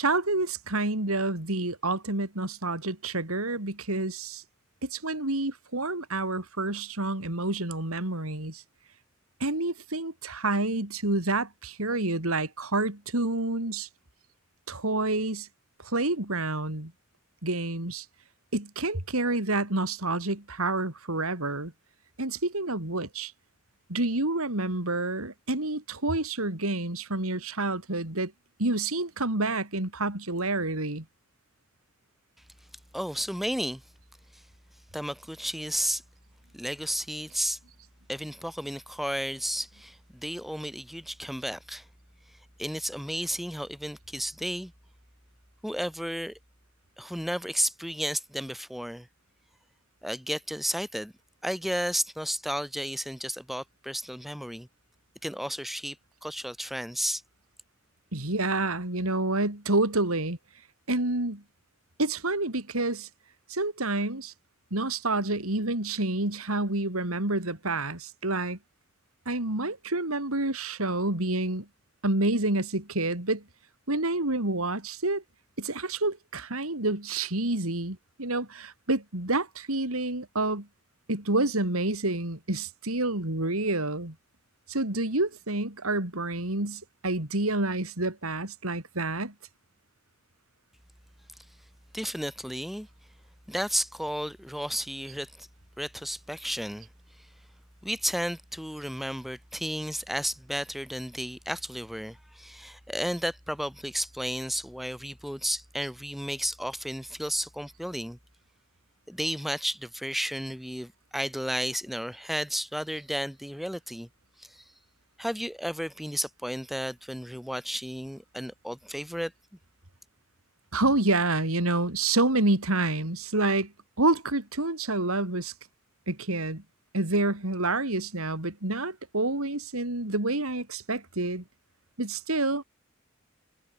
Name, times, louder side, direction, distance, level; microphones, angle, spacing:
voice 1, 0.0-4.4 4.8-8.6 9.4-13.9 14.7-15.5 15.8-16.9 17.4-18.1 18.5-21.7 22.2-23.3 23.9-28.3 28.6-31.0 58.1-60.4 60.9-61.4 62.0-63.1 63.5-64.3 64.7-68.6 69.3-71.7 72.0-73.4 73.9-75.2 75.6-80.7 81.1-84.1 84.7-89.3 120.7-123.7 124.0-125.5 126.1-126.6 126.9-131.4 132.0-132.6, right 2 dB, 85° right, 4.2 m, -28 dB
voice 2, 32.9-33.8 34.3-34.4 34.9-36.0 36.5-37.6 38.1-41.9 42.6-44.7 45.6-46.4 47.0-49.1 50.0-51.1 51.4-54.7 55.2-56.0 56.2-57.2 91.9-92.9 93.5-95.5 95.8-96.9 97.2-97.3 97.8-108.2 109.1-114.1 114.4-114.6 115.2-119.3, equal, ahead, 3.1 m, -33 dB
head